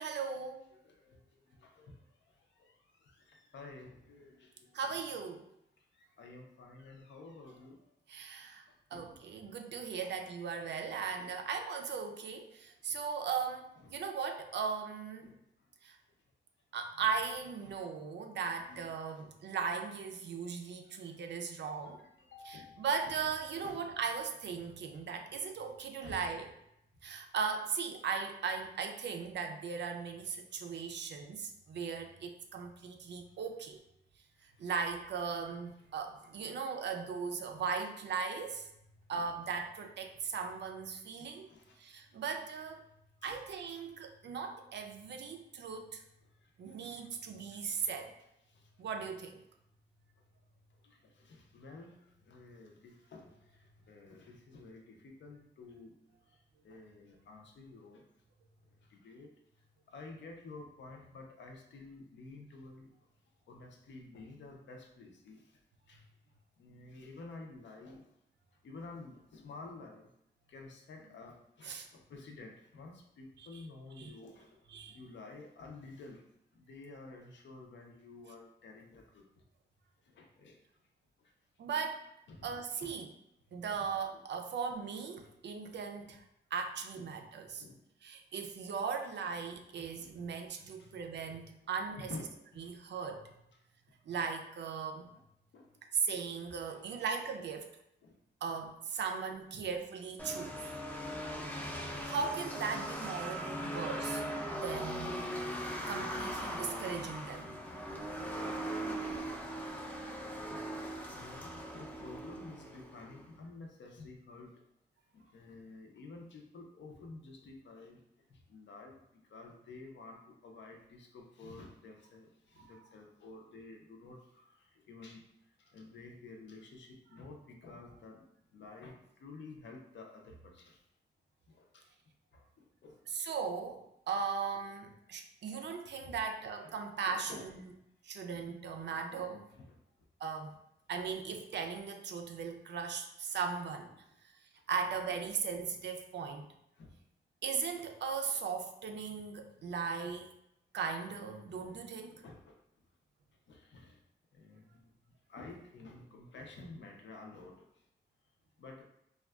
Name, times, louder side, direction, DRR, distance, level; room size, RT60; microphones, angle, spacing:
voice 1, 0.0-0.7 4.7-5.4 8.1-15.3 15.8-16.0 16.7-22.0 22.5-26.5 27.0-33.8 34.6-38.7 39.1-41.5 41.8-42.8 43.2-46.0 46.6-48.1 48.8-49.4 71.6-71.9 73.4-73.5 74.0-74.1 74.7-75.0 81.6-82.1 82.4-83.1 83.5-86.2 86.5-87.6 88.0-92.1 92.6-93.2 94.1-95.1 95.9-97.7 98.4-100.7 102.0-104.2 104.5-105.2 105.9-107.5 122.6-122.7 133.1-137.6 138.0-139.4 140.2-140.5 140.9-143.9 144.7-146.5 147.4-150.3 150.7-152.2, right 6 dB, 75° right, 4 dB, 0.4 m, -38 dB
voice 2, 0.7-5.0 5.8-7.9 8.7-9.3 10.0-10.1 10.9-11.3 12.9-13.0 13.8-13.9 15.2-15.3 17.6-17.9 18.1-18.3 18.7-19.2 20.4-20.6 20.8-21.3 21.9-23.1 23.6-23.9 26.0-26.2 30.5-30.7 34.4-34.5 36.4-36.5 39.1-39.3 41.2-42.0 43.2-43.4 43.7-43.9 46.4-46.7 47.5-47.9 48.5-48.7 50.8-56.0 56.3-58.0 58.8-59.3 59.9-62.9 63.5-65.5 65.9-66.1 66.6-68.0 68.6-70.1 70.5-74.6 74.9-76.2 76.5-79.4 80.0-80.6 81.2-81.3 82.3-83.0 83.8-83.9 84.1-84.2 87.0-87.1 87.6-87.8 89.7-90.1 90.6-90.9 91.2-91.7 92.0-92.7 95.1-95.2 95.5-95.8 96.7-97.0 98.0-98.2 99.5-99.7 101.8-102.0 103.2-103.8 105.2-105.4 106.9-107.3 107.6-108.5 108.9-109.0 109.6-109.9 110.2-114.6 115.1-118.0 118.3-119.0 119.3-125.2 125.6-128.3 128.5-130.8 131.5-131.9 132.3-133.0 136.0-136.1 136.6-136.8 137.1-137.5 138.8-139.0 139.5-139.8 144.1-144.2 146.8-146.9 149.6-149.7 151.7-151.8 152.1-152.6 153.5-154.0 154.3-154.9 155.3-157.7 158.6-158.8, left 3 dB, 85° left, 2 dB, 0.5 m, -52 dB
sound 1, 100.2-113.2, equal, 10° left, 0.3 m, -40 dB
3.5 x 2.2 x 2.3 m, 0.79 s
wide cardioid pair, 140°, 18 cm